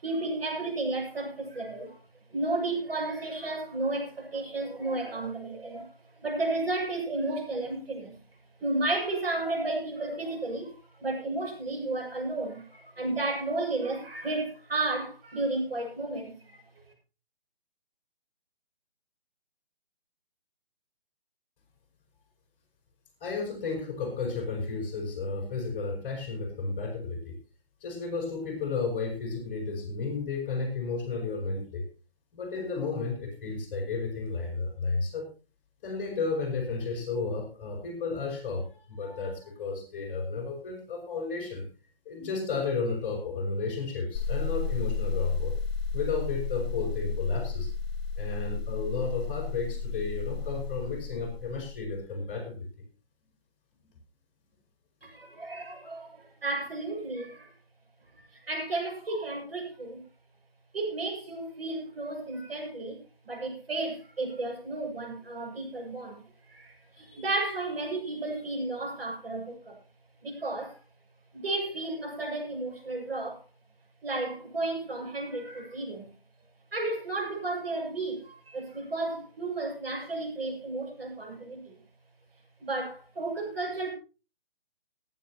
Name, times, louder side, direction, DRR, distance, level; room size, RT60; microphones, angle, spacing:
voice 1, 0.0-2.0 2.3-5.9 6.2-8.2 8.6-16.6 55.0-57.5 58.5-60.0 60.7-63.0 63.2-69.8 70.2-70.7 71.3-73.4 74.0-76.1 76.7-81.8 82.6-83.9, right 2 dB, 70° right, 1 dB, 7.1 m, -33 dB
voice 2, 23.2-27.3 27.8-31.9 32.3-35.3 35.8-41.6 42.1-45.5 45.9-47.7 48.2-52.7, left 4 dB, 20° left, 1 dB, 5.6 m, -32 dB
sound 1, 44.1-52.0, left 5 dB, ahead, 4.7 m, -33 dB
21.5 x 10.5 x 3.0 m, 0.33 s
figure-of-eight pair, 150°, 31 cm